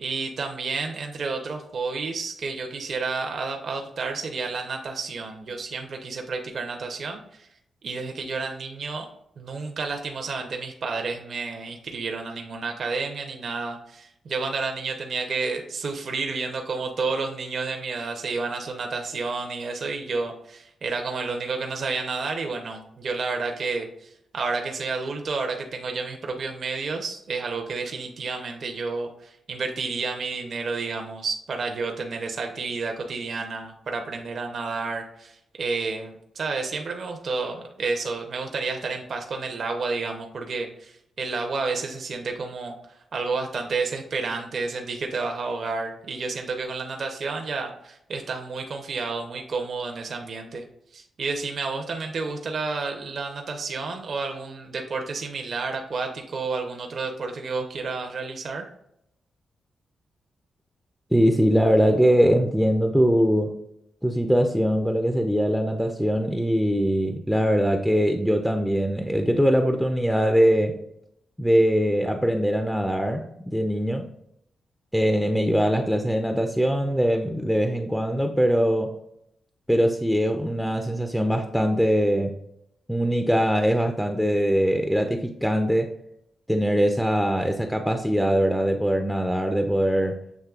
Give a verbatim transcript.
Y también, entre otros hobbies que yo quisiera ada- adoptar, sería la natación. Yo siempre quise practicar natación y desde que yo era niño, nunca lastimosamente mis padres me inscribieron a ninguna academia ni nada. Yo cuando era niño tenía que sufrir viendo cómo todos los niños de mi edad se iban a su natación y eso, y yo era como el único que no sabía nadar. Y bueno, yo la verdad que ahora que soy adulto, ahora que tengo yo mis propios medios, es algo que definitivamente yo invertiría mi dinero, digamos, para yo tener esa actividad cotidiana, para aprender a nadar. Eh, ¿sabes? Siempre me gustó eso, me gustaría estar en paz con el agua, digamos, porque el agua a veces se siente como algo bastante desesperante, sentís que te vas a ahogar, y yo siento que con la natación ya estás muy confiado, muy cómodo en ese ambiente. Y decime, ¿a vos también te gusta la, la natación o algún deporte similar, acuático, o algún otro deporte que vos quieras realizar? Sí, sí, la verdad que entiendo tu, tu situación con lo que sería la natación y la verdad que yo también, eh, yo tuve la oportunidad de, de aprender a nadar de niño. Eh, me iba a las clases de natación de, de vez en cuando, pero, pero sí es una sensación bastante única, es bastante gratificante tener esa, esa capacidad, ¿verdad? De poder nadar, de poder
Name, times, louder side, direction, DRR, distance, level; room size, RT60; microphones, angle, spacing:
voice 1, 0.0-7.5 7.8-9.1 9.4-50.6 50.9-58.7, right 4 dB, 50° right, 3 dB, 0.6 m, -30 dB
voice 2, 61.1-63.5 64.0-70.8 71.4-74.1 74.9-78.9 79.7-82.3 82.9-85.9 86.5-90.2, equal, ahead, 4 dB, 0.4 m, -22 dB
7.3 x 3.1 x 2.3 m, 0.76 s
wide cardioid pair, 135°, 0 cm